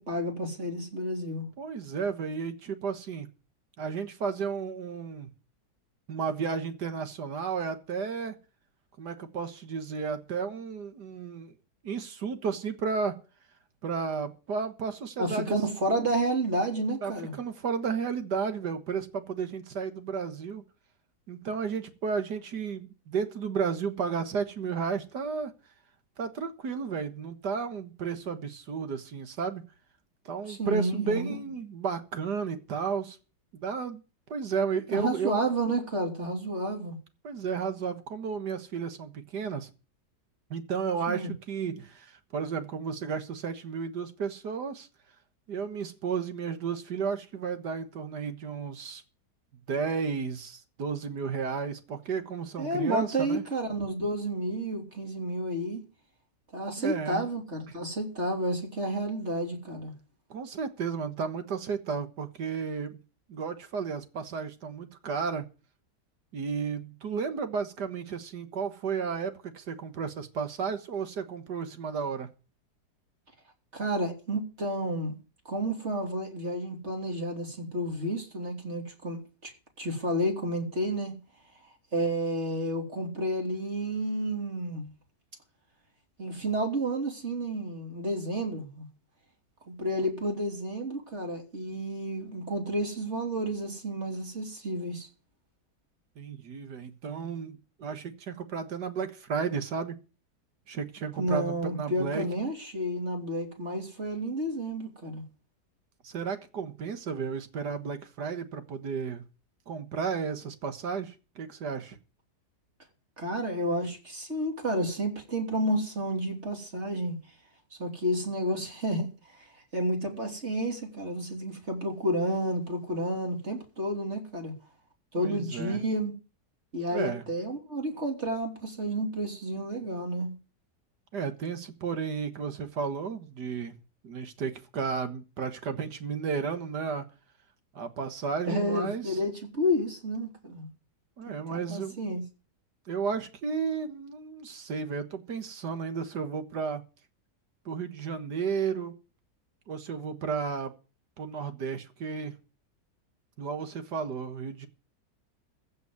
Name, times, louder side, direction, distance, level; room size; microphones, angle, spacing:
voice 1, 0.0-1.5 15.2-17.4 30.5-31.3 34.9-37.0 41.1-41.3 52.6-55.8 56.5-59.9 73.7-75.1 75.5-79.5 79.8-81.2 81.9-84.9 86.2-88.9 89.7-95.1 101.2-105.2 113.2-117.2 117.8-124.5 125.1-126.1 126.7-130.3 138.5-140.7 141.3-142.2, right 1 dB, 40° right, 3.6 m, -31 dB
voice 2, 1.6-3.3 3.8-5.3 6.1-8.4 9.0-11.5 11.8-13.2 13.8-15.6 17.0-20.6 21.3-25.5 26.2-29.6 30.3-33.2 33.5-34.0 34.3-35.4 37.2-39.7 40.5-44.9 45.5-49.0 49.7-53.4 56.8-57.2 60.3-63.0 63.3-65.5 66.3-72.3 96.2-100.0 100.7-102.3 106.0-109.2 109.7-112.0 125.2-125.8 126.9-127.2 131.1-133.8 134.0-137.1 137.7-139.2 141.2-142.0 142.9-146.8 147.7-149.0 149.7-150.7 151.2-152.4 153.4-154.7, right 6 dB, 70° right, 2.0 m, -33 dB
15.0 x 5.5 x 9.5 m
omnidirectional pair, 1.9 m